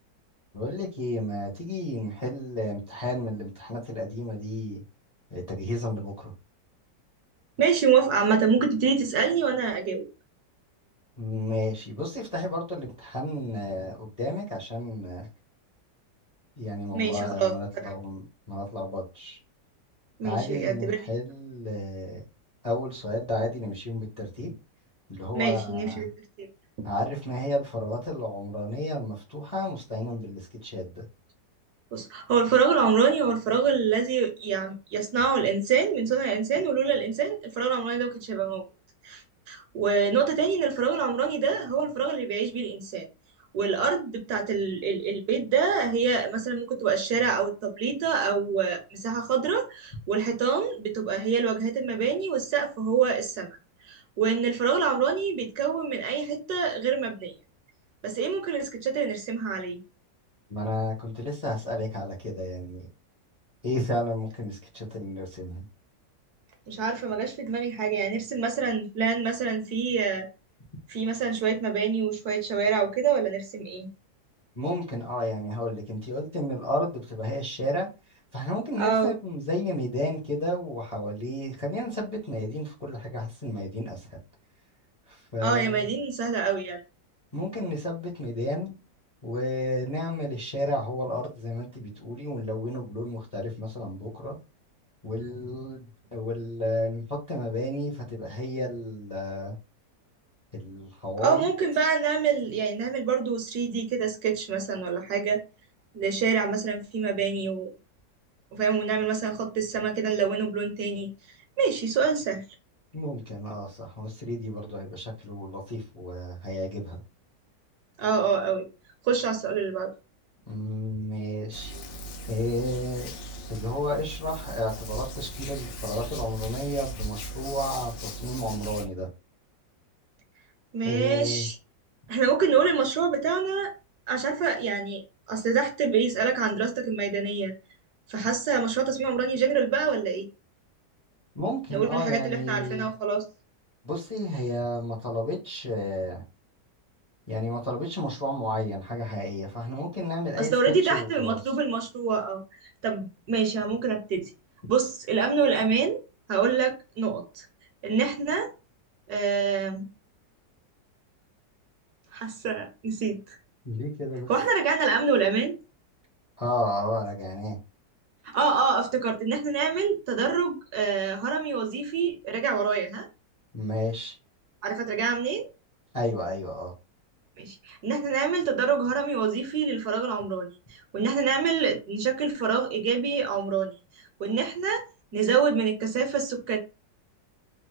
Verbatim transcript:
بقول لك ايه، ما تيجي نحل امتحان من الامتحانات القديمة دي تجهيزا لبكرة؟ ماشي، موافقة. عامة ممكن تبتدي تسألني وأنا أجاوب. ماشي، بصي افتحي برضو الامتحان آه، قدامك عشان آه، يعني ماشي ما خلاص، ما نطلع فتحت. ما نتلخبطش. ماشي، تعالي اعتبرني. نحل آه، أول سؤال ده عادي نمشيهم بالترتيب. اللي هو ماشي، نمشي بالترتيب. عارف ما هي الفراغات العمرانية المفتوحة مستعينا بالسكتشات ده؟ بص، هو الفراغ العمراني هو الفراغ الذي يعني يصنعه الإنسان من صنع الإنسان، ولولا الإنسان الفراغ العمراني ده مكانش هيبقى موجود. ونقطة تاني إن الفراغ العمراني ده هو الفراغ اللي بيعيش بيه الإنسان. والأرض بتاعت ال- ال- البيت ده هي مثلا ممكن تبقى الشارع أو التبليطة أو مساحة خضراء. والحيطان بتبقى هي الواجهات المباني، والسقف هو السماء. وإن الفراغ العمراني بيتكون من أي حتة غير مبنية. بس إيه ممكن السكتشات اللي نرسمها عليه؟ ما أنا كنت لسه هسألك على كده يعني. ايه فعلا ممكن السكتشات اللي نرسمها؟ مش عارفة، مجاش في دماغي حاجة. يعني نرسم مثلا بلان مثلا في في مثلا شوية مباني وشوية شوارع وكده، ولا نرسم إيه؟ ممكن اه يعني هقول لك، انتي قلت ان الارض بتبقى هي الشارع، فاحنا ممكن اه. نرسم زي ميدان كده وحواليه خلينا نثبت ميادين في كل حاجة، حاسس الميادين اسهل. اه، يا مدينة سهلة قوي يعني. فممكن نثبت ميدان ونعمل الشارع هو الارض زي ما انتي بتقولي، ونلونه بلون مختلف مثلا بكرة. وال ونحط مباني فتبقى هي ال- اه، ممكن الحوائط. بقى نعمل يعني نعمل برضو ثري دي كده سكتش مثلا ولا حاجة. لشارع مثلا فيه مباني و- وفاهم، ونعمل مثلا خط السما كده نلونه بلون تاني. ماشي، سؤال سهل. ممكن اه صح، هو ثري دي برضه هيبقى شكله لطيف وهيعجبها. اه اه قوي. خش على السؤال اللي بعده. ماشي. إيه اللي هو اشرح اعتبارات تشكيل الفراغات العمرانية بمشروع تصميم عمراني ده؟ إيه. ماشي. احنا ممكن نقول المشروع بتاعنا. مش عارفة يعني، اصل تحت بيسألك عن دراستك الميدانية. فحاسة مشروع تصميم عمراني جنرال بقى ولا ايه؟ ممكن نقول اه الحاجات اللي احنا عارفينها يعني. وخلاص. بصي هي ما طلبتش آه، يعني ما طلبتش مشروع معين حاجة حقيقية، فاحنا ممكن نعمل أي اصل اوريدي سكتش تحت مطلوب وخلاص. المشروع. اه. طب ماشي، انا ممكن ابتدي. بص، الامن والامان. هقول لك نقط. ان احنا آه، حاسه نسيت. ليه كده هو احنا بس؟ رجعنا الامن والامان. اه اه رجعناه. اه اه افتكرت ان احنا نعمل تدرج آه هرمي وظيفي. راجع ورايا ها. ماشي. عارفه ترجعها منين؟ ايوه ايوه اه. ماشي، ان احنا نعمل تدرج هرمي وظيفي للفراغ العمراني. وان احنا نعمل نشكل فراغ ايجابي عمراني. وان احنا نزود من الكثافه السكانيه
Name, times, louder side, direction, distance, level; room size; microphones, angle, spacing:
voice 1, 0.5-4.8 5.3-6.3 11.2-15.3 16.6-18.2 18.5-19.4 20.2-22.2 22.6-24.5 25.1-26.1 26.8-31.0 60.5-62.9 63.6-65.6 74.5-77.9 78.3-84.2 85.1-85.8 87.3-88.8 89.2-94.4 95.0-99.6 100.5-101.5 112.9-117.0 120.5-121.7 122.3-123.1 123.5-129.1 130.8-131.5 141.3-142.9 143.8-146.2 147.3-150.5 150.9-151.4 163.6-164.3 166.4-167.6 173.5-174.2 175.9-176.7, left 1 dB, 35° left, 0.5 m, -32 dB
voice 2, 7.6-10.0 16.9-17.5 17.8-17.9 20.2-21.0 25.3-26.1 26.4-26.5 26.8-26.9 31.9-38.6 39.0-39.2 39.5-43.1 43.5-53.5 53.8-57.3 58.0-59.8 66.7-70.3 70.9-73.9 78.8-79.1 85.4-86.8 101.2-105.4 105.9-107.7 108.5-111.1 111.6-112.4 118.0-118.6 119.0-119.9 130.7-131.6 132.1-133.7 134.1-135.0 135.3-137.5 138.1-140.2 141.7-143.2 150.4-152.4 152.8-154.3 154.7-156.0 156.3-157.5 157.8-158.5 159.1-159.9 162.1-163.2 164.3-165.5 168.2-173.1 174.6-175.5 177.4-183.7 184.2-184.8 185.1-186.6, right 6 dB, 70° right, 1.1 m, -26 dB
Hands, 121.5-128.9, right 1 dB, 85° left, 1.3 m, -38 dB
3.4 x 2.0 x 3.1 m
omnidirectional pair, 1.9 m